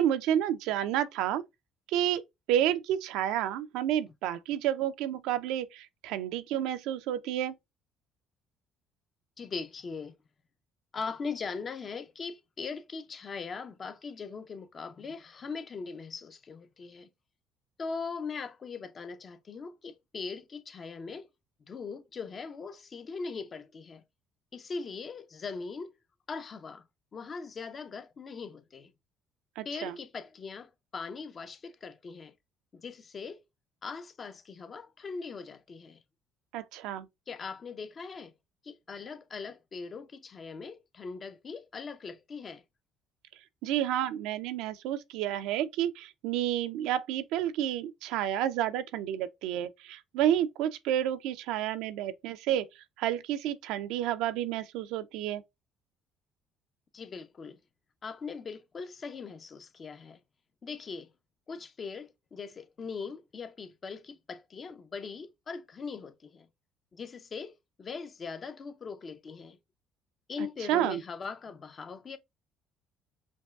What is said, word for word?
मुझे ना जानना था कि पेड़ की छाया हमें बाकी जगहों के मुकाबले ठंडी क्यों महसूस होती है? जी देखिए, आपने जानना है कि पेड़ की छाया बाकी जगहों के मुकाबले हमें ठंडी महसूस क्यों होती है। तो मैं आपको ये बताना चाहती हूँ कि पेड़ की छाया में धूप जो है वो सीधे नहीं पड़ती है, इसीलिए जमीन और हवा वहाँ ज्यादा गर्म नहीं होते। पेड़ अच्छा, की पत्तियां पानी वाष्पित करती हैं, जिससे आसपास की हवा ठंडी हो जाती है। अच्छा। क्या आपने देखा है कि अलग-अलग पेड़ों की छाया में ठंडक भी अलग लगती है? जी हाँ, मैंने महसूस किया है कि नीम या पीपल की छाया ज़्यादा ठंडी लगती है। वहीं कुछ पेड़ों की छाया में बैठने से हल्की सी ठंडी हवा भी महसूस होती है। जी बिल्कुल, आपने बिल्कुल सही महसूस किया है। देखिए, कुछ पेड़ जैसे नीम या पीपल की पत्तियां बड़ी और घनी होती हैं, जिससे वे ज्यादा धूप रोक लेती हैं। इन अच्छा, पेड़ों में हवा का बहाव भी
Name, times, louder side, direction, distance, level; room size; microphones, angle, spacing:
voice 1, 0.0-1.4 1.9-2.2 2.5-7.6 29.6-29.9 36.5-37.1 43.6-52.7 53.0-55.4 70.7-71.0, right 11 dB, 75° right, 0.4 m, -30 dB
voice 2, 9.4-10.1 10.9-17.1 17.8-21.3 21.7-24.0 24.5-25.9 26.3-26.9 27.1-28.9 29.6-32.3 32.7-33.4 33.8-36.0 37.3-38.3 38.6-42.6 56.9-57.6 58.0-60.2 60.6-61.1 61.5-66.5 66.9-69.6 70.3-72.2, left 5 dB, 45° left, 0.5 m, -40 dB
5.2 x 2.2 x 2.3 m
hypercardioid pair, 65°, 0 cm